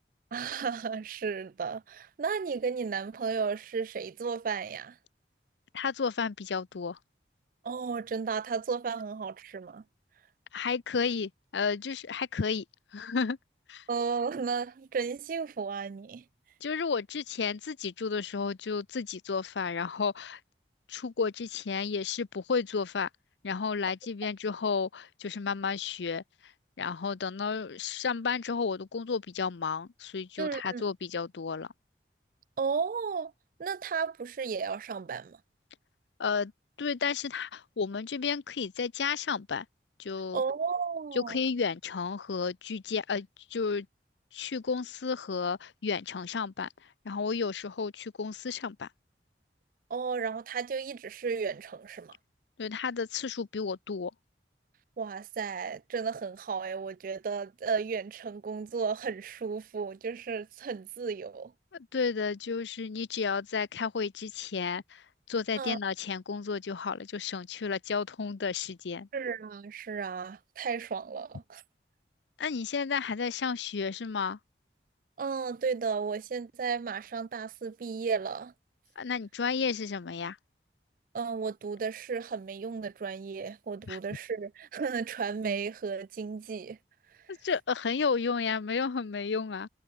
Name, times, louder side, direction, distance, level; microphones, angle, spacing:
voice 1, 0.3-5.0 7.6-9.8 13.9-16.2 30.4-30.8 32.6-33.3 33.6-35.4 40.3-41.4 49.9-52.2 55.0-61.5 65.6-65.8 69.1-71.6 75.2-78.5 81.1-86.8, right 5 dB, 50° right, 0.3 m, -34 dB
voice 2, 5.7-7.0 10.5-12.6 12.9-13.4 13.7-13.8 16.6-20.4 20.9-23.1 23.4-26.2 26.8-31.7 36.2-36.5 36.8-39.7 40.0-40.4 41.1-43.9 44.3-46.7 47.0-48.9 52.6-54.1 61.9-69.1 72.4-74.4 79.0-80.4 83.9-84.0 87.3-89.7, left 5 dB, 85° left, 0.6 m, -32 dB
head